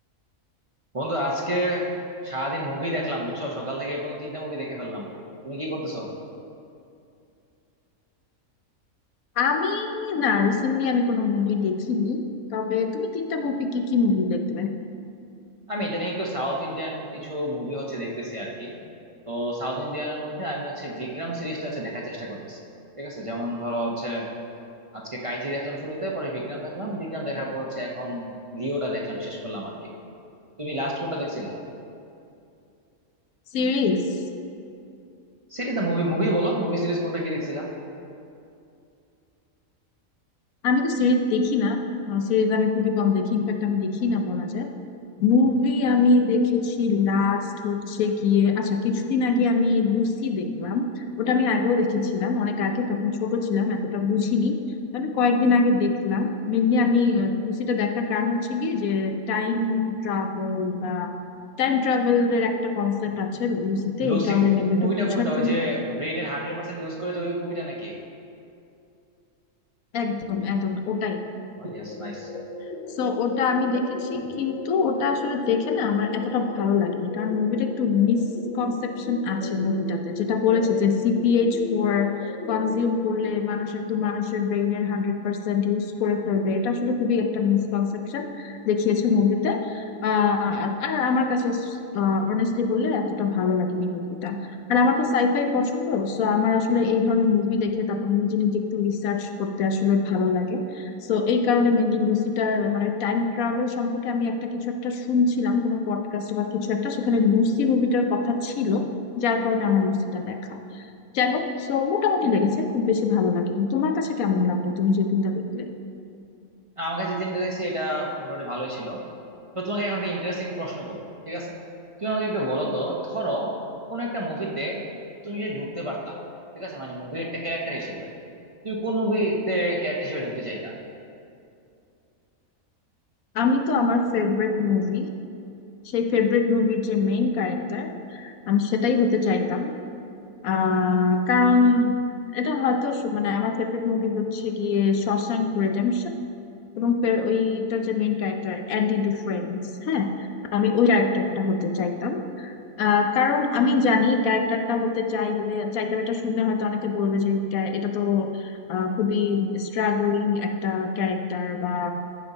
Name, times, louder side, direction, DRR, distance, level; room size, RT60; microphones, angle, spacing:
voice 1, 0.9-1.9 2.2-5.1 5.4-6.1 15.7-18.8 19.3-22.6 23.0-24.3 24.9-29.9 30.6-31.5 35.5-37.7 45.3-45.4 64.0-68.0 71.6-72.3 116.8-119.0 119.5-121.0 121.3-121.6 122.0-123.5 123.9-124.8 125.2-126.2 126.5-128.1 128.6-130.7, right 1 dB, 30° right, -2 dB, 0.7 m, -29 dB
voice 2, 9.4-12.2 12.5-14.7 33.5-34.0 40.6-44.7 45.2-54.6 54.9-61.1 61.6-65.5 69.9-71.2 73.0-78.2 78.5-94.4 94.7-108.9 109.2-110.8 111.1-115.7 133.3-135.1 135.8-139.7 140.4-141.9 142.3-146.1 146.8-161.9, left 4 dB, 85° left, 5 dB, 1.2 m, -23 dB
sound 1, 71.6-82.9, left 3 dB, 65° left, 1.1 m, -37 dB
14.5 x 5.2 x 4.0 m, 2.6 s
omnidirectional pair, 1.4 m